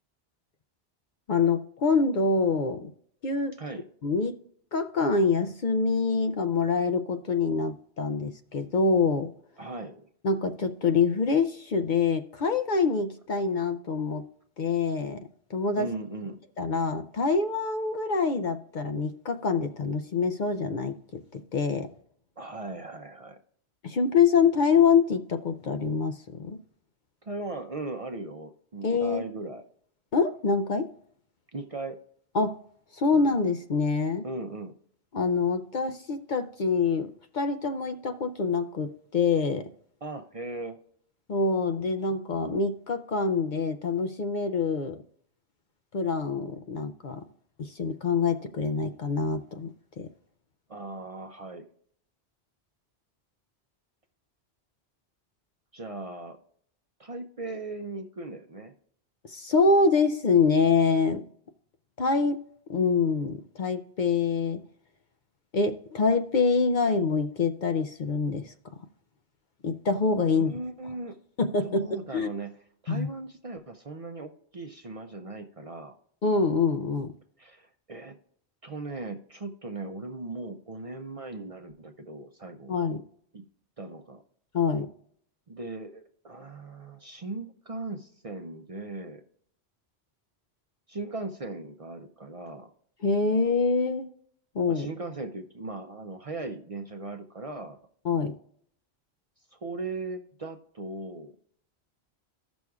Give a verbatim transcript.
あの、今度、急はい。みっかかん休みがもらえることになったんですけど、はい。なんかちょっとリフレッシュで海外に行きたいなと思って、友うん達に言ってうん。たら、台湾ぐらいだったらみっかかんで楽しめそうじゃないって言ってて、はいはいはい。俊平さん台湾って行ったことあります？台湾、うん、あるよ。にかいえぐらい。ー、ん何回？にかい。あ、そうなんですね。うんうん。あの、私たち二人とも行ったことなくって、あ、へえ。そうで、なんかみっかかんで楽しめるプランをなんか一緒に考えてくれないかなと思って。ああ、はい。じゃあ、台北に行くんだよね。そうですね。台、うん、台北、え、台北以外も行けたりするんですか？行った方がいういんですか？ーん、どうだろうね。台湾自体はそんなに大きい島じゃないから、うんうんうん。えっとね、ちょっとね、俺ももうごねんまえになるんだけど、最後はい、行ったのが。はい。で、あー新幹線で、新幹線があるから、へえ、まあ、新おう、幹線というと、まあ、あの、速い電車があるから、はい。それだと、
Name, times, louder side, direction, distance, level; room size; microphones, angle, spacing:
voice 1, 1.3-2.9 3.2-3.6 4.0-4.3 4.7-9.3 10.2-14.2 14.6-15.9 16.6-21.0 21.3-21.9 23.8-26.6 28.8-29.2 30.1-30.9 32.3-32.5 32.9-34.3 35.1-39.7 41.3-45.0 45.9-47.2 47.6-50.1 59.2-61.2 62.0-62.4 62.7-64.6 65.5-68.5 69.6-70.5 71.4-72.3 72.9-73.1 76.2-77.1 82.7-83.0 84.5-84.9 93.0-94.1 94.5-94.9 98.0-98.3, left 4 dB, 55° left, 0.6 m, -25 dB
voice 2, 9.6-10.0 15.8-16.4 22.4-23.4 27.2-29.6 31.5-32.0 34.2-34.7 40.0-40.8 50.7-51.7 55.7-56.4 57.0-58.7 70.3-71.2 71.6-72.5 72.8-76.0 77.4-78.2 78.6-82.7 83.3-83.4 83.8-84.2 85.5-89.2 90.9-92.7 94.7-97.8 99.5-101.3, right 2 dB, 40° right, 0.5 m, -38 dB
15.5 x 6.1 x 2.3 m
omnidirectional pair, 1.1 m